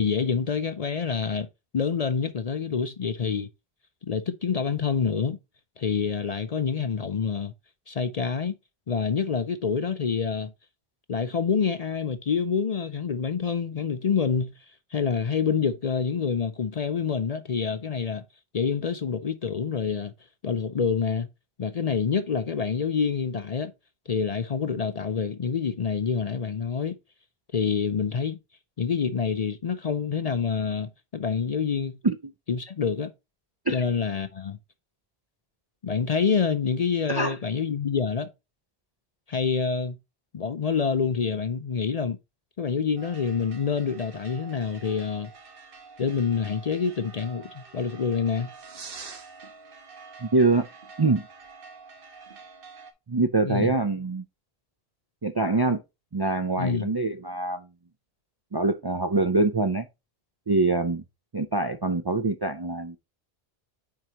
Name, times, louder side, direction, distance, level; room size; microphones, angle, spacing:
voice 1, 0.0-1.5 1.7-3.5 4.1-5.4 5.8-7.5 7.9-8.5 8.9-10.5 11.1-14.5 14.9-18.2 18.5-20.1 20.4-21.3 21.6-23.7 24.1-27.0 27.5-28.4 28.8-32.0 32.5-33.1 33.7-34.6 35.8-38.3 39.3-40.0 40.3-42.2 42.6-45.3 46.0-48.5 53.4-53.7 56.6-56.9, left 6 dB, 50° left, 0.5 m, -27 dB
sound 1, 43.0-52.9, right 4 dB, 60° right, 1.2 m, -46 dB
voice 2, 50.2-50.7 51.0-51.3 53.1-54.2 55.2-55.8 56.1-57.7 58.5-59.9 60.5-61.0 61.3-63.0, right 3 dB, 40° right, 0.4 m, -24 dB
9.2 x 4.7 x 2.9 m
omnidirectional pair, 1.1 m